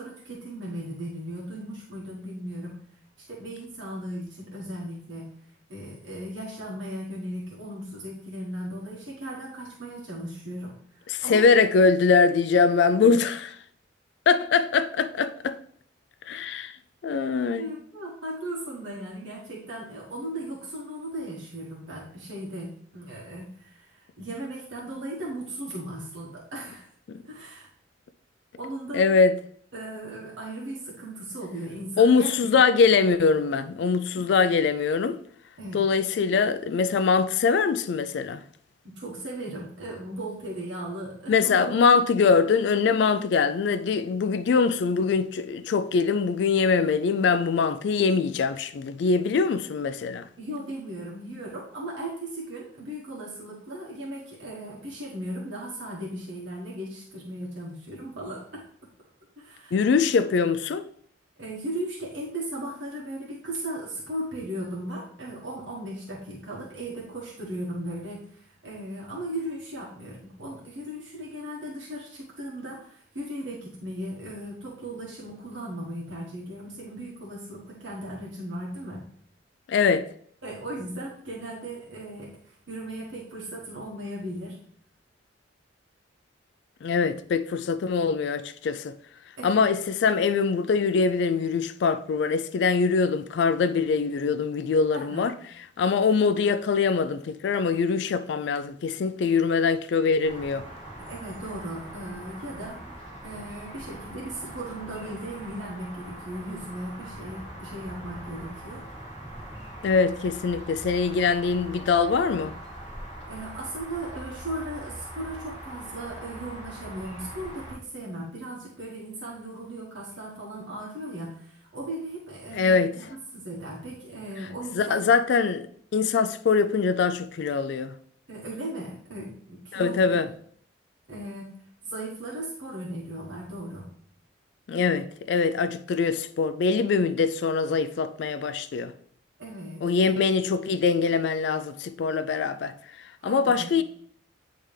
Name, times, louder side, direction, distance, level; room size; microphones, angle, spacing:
voice 1, 0.0-2.8 3.3-5.3 5.7-11.5 17.6-26.9 27.3-27.7 28.6-29.0 29.7-32.3 34.1-34.4 35.6-35.8 38.8-41.7 50.4-58.6 59.4-59.8 61.4-79.0 80.4-84.6 89.4-89.6 94.9-95.3 101.0-108.8 113.3-125.0 128.3-130.2 131.1-131.5 131.8-133.8 139.4-140.2 143.2-143.7, right 1 dB, 75° right, 1.5 m, -37 dB
voice 2, 11.1-13.6 14.3-15.6 16.3-16.8 17.0-17.6 27.1-27.2 28.9-29.4 32.0-35.2 35.7-38.4 41.3-50.3 59.7-60.9 79.7-80.1 86.8-88.9 89.4-95.3 95.8-100.7 109.8-112.5 122.5-123.0 124.7-127.9 129.7-130.3 134.7-138.9 139.8-142.7 143.2-143.8, left 5 dB, 65° left, 0.3 m, -23 dB
sound 1, 100.2-117.7, right 1 dB, 20° right, 1.9 m, -42 dB
8.9 x 3.3 x 3.3 m
head